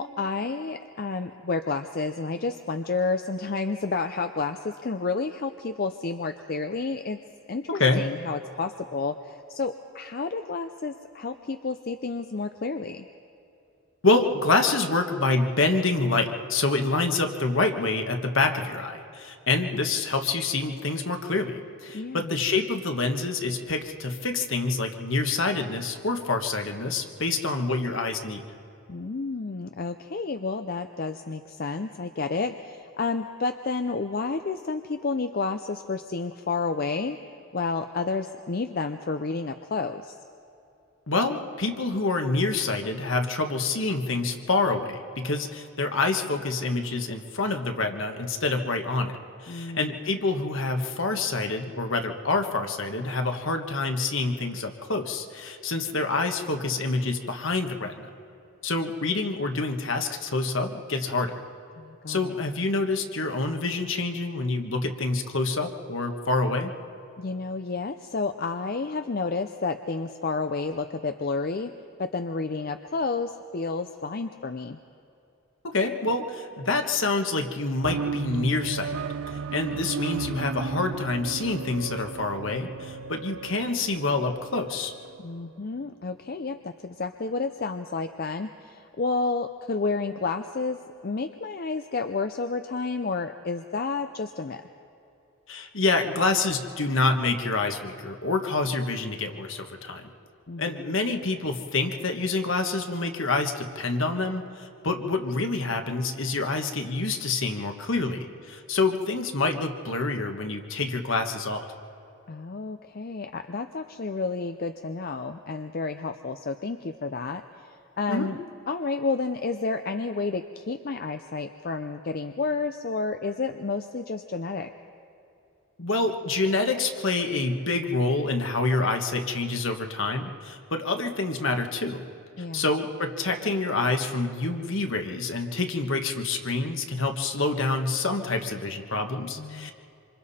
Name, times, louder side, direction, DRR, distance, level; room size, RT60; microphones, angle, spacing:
voice 1, 0.0-7.2 7.5-13.1 21.9-22.3 28.9-37.2 37.5-40.2 49.5-49.9 61.7-62.4 67.2-71.7 72.0-74.8 85.2-90.8 91.0-94.7 100.5-100.9 112.3-118.4 118.7-124.7 132.4-132.7 139.4-139.7, left 4 dB, 45° left, 8 dB, 0.5 m, -30 dB
voice 2, 7.7-8.1 14.0-28.4 41.1-49.2 49.4-58.1 58.6-61.3 62.1-66.7 75.6-79.0 79.5-84.9 95.5-100.1 100.6-111.7 118.1-118.3 125.8-132.0 132.5-139.7, left 3 dB, 65° left, 5 dB, 1.4 m, -27 dB
sound 1, 77.8-85.2, right 6 dB, 85° right, 0.5 m, -34 dB
26.5 x 26.0 x 4.2 m, 2.7 s
head